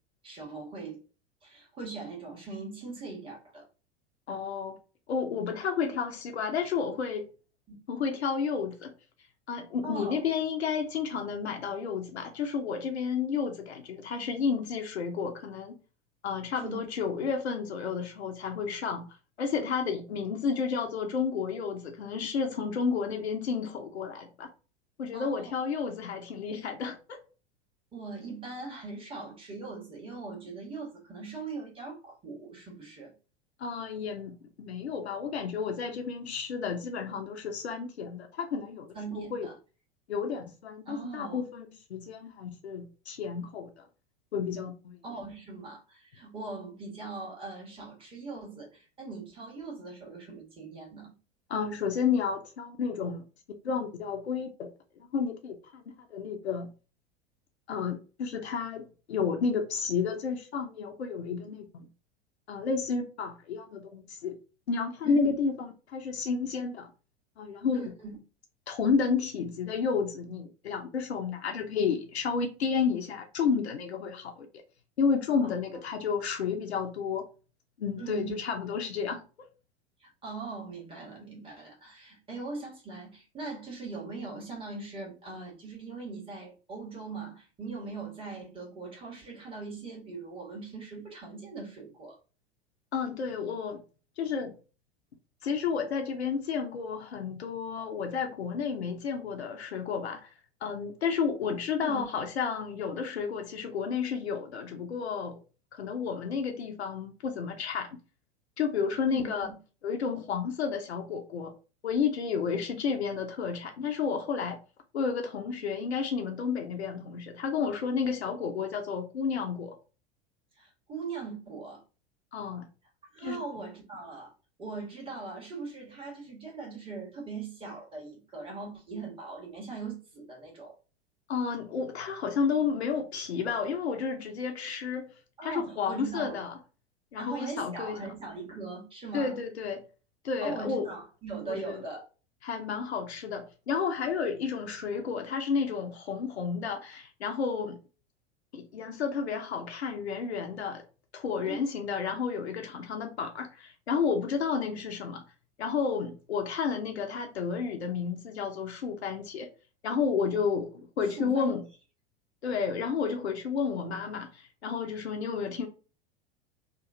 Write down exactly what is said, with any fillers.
时候会会选那种声音清脆一点的。哦，我我不太会挑西瓜，但是我会我会挑柚子。啊，你你那哦，边应该经常能买到柚子吧？就是我这边柚子感觉它是应季水果，可能呃差不多嗯，九月份左右的时候才会上，而且它的名字就叫做中国柚子，可能是从中国那边进口过来的吧。我觉得我挑哦，柚子还挺厉害的。我一般很少吃柚子，因为我觉得柚子可能稍微有一点儿苦，是不是？啊，也没有吧。我感觉我在这边吃的基本上都是酸甜的，它可能有的时酸候会甜的。有点酸，但是大部哦，分时间还是甜口的，会比较多一点。哦，是吗？我比较呃少吃柚子，那你挑柚子的时候有什么经验呢？嗯，首先你要挑那种形状比较规整的，然后你可以看它的那个，嗯，就是它有那个皮的最上面会有一个那种，呃，类似于板儿一样的东西，你要看那个地方它是新鲜的，啊、然后嗯嗯，同等体积的柚子，你两只手拿着可以稍微掂一下，重的那个会好一点，因为重的那个哦，它就水比较多，嗯，对，就嗯，差不多是这样。哦，明白了，明白了。哎，我想起来，那就是有没有相当于是呃，就是因为你在欧洲嘛，你有没有在德国超市看到一些比如我们平时不常见的水果？嗯，对，我就是，其实我在这边见过很多我在国内没见过的水果吧，嗯，但是我知道嗯，好像有的水果其实国内是有的，只不过可能我们那个地方不怎么产。就比如说那嗯，个有一种黄色的小果果，我一直以为是这边的特产，但是我后来我有一个同学，应该是你们东北那边的同学，他跟我说那个小果果叫做姑娘果，姑娘果。嗯，就是哦，我知道了，我知道了，是不是它就是真的就是特别小的一个，然后皮很薄，里面像有籽的那种？嗯，我它好像都没有皮吧，因为我就是直接吃，它是哦，我黄知道了，色的，然然后一小个后很小一小，很小一颗，是对吗？对对对，哦，我知我道，有的我觉得有的。还蛮好吃的。然后还有一种水果，它是那种红红的，然后颜色特别好看，圆圆的，椭圆形的，然后有一个长长的板儿，然后我不知道那个是什么，然后我看了那个它德语的名字叫做树番茄。然后我就回去树番问，对，然后我就回去问我妈妈，然后就说你有没有听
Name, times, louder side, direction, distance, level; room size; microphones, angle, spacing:
voice 1, 0.2-1.0 1.4-3.6 7.7-7.8 9.8-10.2 14.1-14.3 16.6-16.8 25.1-25.6 27.9-33.1 38.9-39.5 40.8-41.5 45.0-51.1 65.0-65.2 67.7-68.1 75.4-75.5 78.0-78.3 80.0-92.2 101.8-102.0 109.1-109.3 120.6-121.8 123.1-124.3 124.6-130.7 135.4-136.4 137.2-139.4 140.4-142.1 151.4-151.6 161.0-161.5, right 4 dB, 15° right, 1.2 m, -40 dB
voice 2, 4.3-4.8 5.1-7.3 7.9-8.9 9.5-15.8 16.2-19.1 19.4-24.5 25.0-27.2 33.6-39.5 40.1-43.8 44.3-45.0 51.5-53.2 53.6-54.7 55.0-56.7 57.7-61.9 62.5-64.4 64.7-66.9 67.4-67.8 68.7-74.5 75.0-77.3 77.8-79.5 92.9-93.8 94.2-94.5 95.4-100.3 100.6-105.4 105.7-108.0 108.6-109.5 109.8-111.5 111.8-114.6 114.9-119.8 122.3-122.7 123.2-123.4 131.3-136.6 137.1-138.0 139.1-139.8 140.2-140.9 141.5-141.8 142.4-147.8 148.5-150.8 151.1-155.2 155.6-159.5 159.8-161.6 162.4-165.7, left 6 dB, 80° left, 0.5 m, -31 dB
2.8 x 2.2 x 2.5 m
figure-of-eight pair, 85°, 32 cm